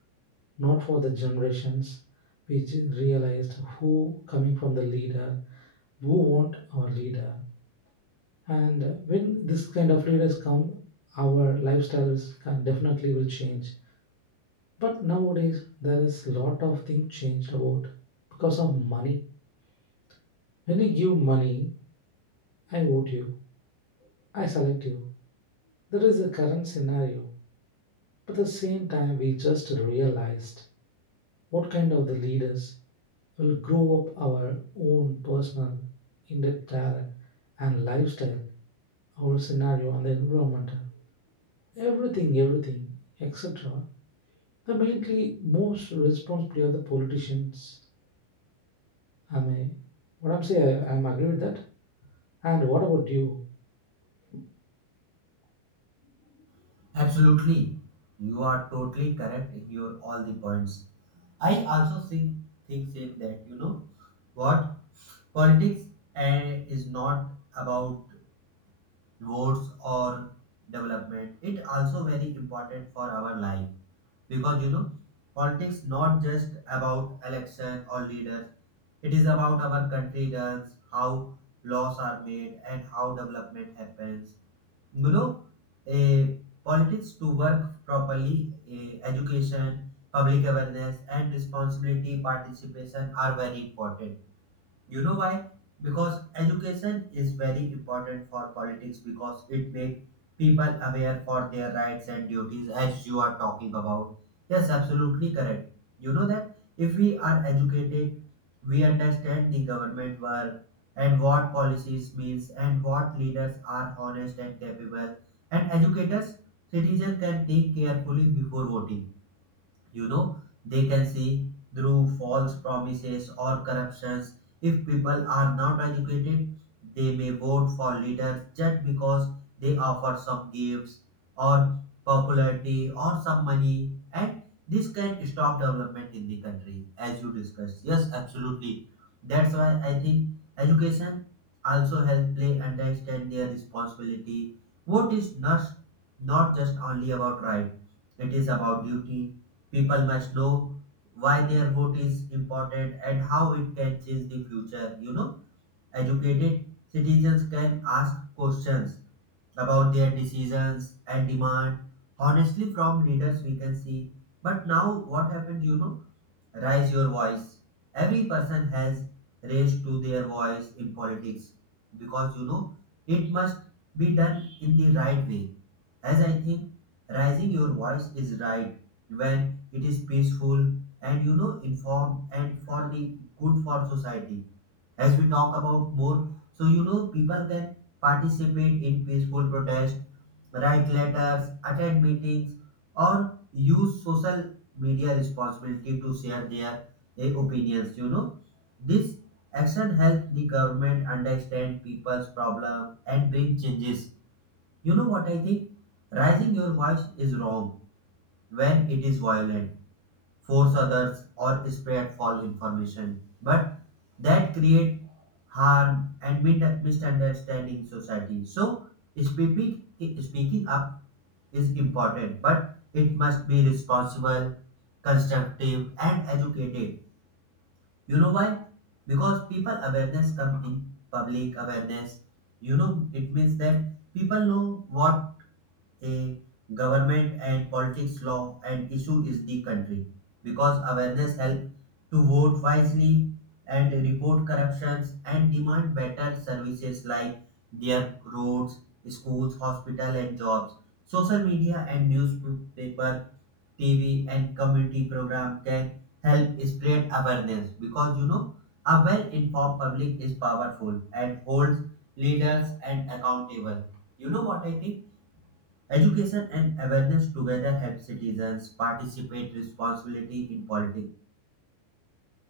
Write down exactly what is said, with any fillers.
not for the generations which realized who coming from the leader, who want our leader. And when this kind of leaders come, our lifestyles can definitely will change. But nowadays there is a lot of things changed about because of money. When you give money, I vote you, I select you. That is the current scenario. But at the same time, we just realized what kind of the leaders will grow up our own personal in the talent and lifestyle, our scenario and the environment, everything, everything, et cetera. The mainly most responsibility of the politicians. I mean, what I'm saying, I, I'm agree with that. And what about you? Absolutely. You are totally correct in your all the points. I also think think same that you know what politics and is not about votes or development. It also very important for our life because you know politics not just about election or leaders. It is about our country runs, how laws are made, and how development happens. You know, a politics to work properly, a education, public awareness, and responsibility participation are very important. You know why? Because education is very important for politics because it make people aware for their rights and duties as you are talking about. Yes, absolutely correct. You know that if we are educated, we understand the government work and what policies means and what leaders are honest and capable. And educators, citizens can think carefully before voting. You know, they can see through false promises or corruptions. If people are not educated, they may vote for leaders just because they offer some gifts or popularity or some money, and this can stop development in the country as you discussed. Yes, absolutely. That's why I think education also help play understand their responsibility. Vote is not not just only about right, it is about duty. People must know why their vote is important and how it can change the future. You know, educated citizens can ask questions about their decisions and demand honestly from leaders we can see. But now what happened, you know? Raise your voice. Every person has raised to their voice in politics because you know it must be done in the right way. As I think raising your voice is right when it is peaceful and you know informed and for the good for society. As we talk about more, so you know people can participate in peaceful protest, write letters, attend meetings, or use social media responsibility to share their eh, opinions. You know, this action helps the government understand people's problem and bring changes. You know what I think? Raising your voice is wrong when it is violent, force others, or spread false information. But that create harm and mit- misunderstanding in society. So speaking speaking up is important, but it must be responsible, constructive, and educated. You know why? Because people awareness come in public awareness. You know, it means that people know what a government and politics law and issue is the country. Because awareness help to vote wisely and report corruptions and demand better services like their roads, schools, hospital and jobs. Social media and newspaper, T V and community program can help spread awareness because you know a well-informed public is powerful and holds leaders and accountable. You know what I think? Education and awareness together help citizens participate responsibility in politics.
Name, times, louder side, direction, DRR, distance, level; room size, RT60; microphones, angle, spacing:
voice 1, 0.6-2.0 2.5-5.7 6.0-7.4 8.5-10.8 11.1-13.7 14.8-17.8 18.4-19.2 20.7-21.7 22.7-23.3 24.3-25.0 25.9-27.3 28.3-30.5 31.5-32.7 33.4-35.8 36.3-37.1 37.6-38.4 39.2-40.8 41.7-43.8 44.7-47.7 49.3-49.7 50.2-51.6 52.4-53.4, left 1 dB, 70° left, -2 dB, 1.5 m, -26 dB
voice 2, 56.9-57.7 58.2-60.8 61.4-62.4 62.7-63.8 64.4-64.7 65.0-65.8 66.2-67.3 67.5-68.0 69.2-70.3 70.7-73.7 74.3-74.9 75.4-78.5 79.0-80.6 80.9-81.2 81.6-84.2 84.9-85.4 85.9-86.3 86.7-89.8 90.1-94.1 94.9-95.5 95.8-99.9 100.4-104.1 104.5-105.6 106.0-106.4 106.8-108.1 108.6-110.5 111.0-115.1 115.5-116.3 116.7-119.0 119.9-120.3 120.7-121.5 121.7-124.3 124.6-126.4 126.8-129.3 129.6-131.0 131.4-131.8 132.1-134.4 134.7-138.8 139.2-140.3 140.6-141.2 141.6-144.5 144.9-145.7 146.2-147.7 148.2-149.3 149.7-150.7 151.2-155.3 155.9-156.6 156.9-158.9 159.6-161.8 162.2-164.1 164.4-165.9 166.5-167.5 167.9-169.0 169.4-171.3 171.9-172.6 173.1-173.6 174.0-175.5 176.0-176.6 177.1-178.7 179.1-184.4 185.0-186.3 186.6-187.7 188.0-190.0 190.5-192.5 193.0-194.5 194.8-196.8 197.2-198.3 198.8-199.1 199.5-204.0 204.8-205.6 206.1-207.7 208.5-209.7 210.5-213.2 213.4-213.7 214.2-215.0 215.5-218.8 219.2-219.7 220.0-220.9 221.5-222.7 222.9-224.5 225.0-226.9 228.1-228.6 229.1-230.9 231.1-232.1 232.6-233.9 234.2-235.3 236.0-236.3 236.7-240.0 240.4-241.6 242.1-243.3 243.7-247.4 247.7-248.7 249.0-250.7 251.1-253.2 253.8-255.9 256.2-258.5 258.9-261.8 262.2-263.9 264.2-265.0 265.9-271.0, left 1 dB, 75° right, -4 dB, 5.5 m, -26 dB
10.0 x 4.0 x 3.6 m, 0.36 s
omnidirectional pair, 5.5 m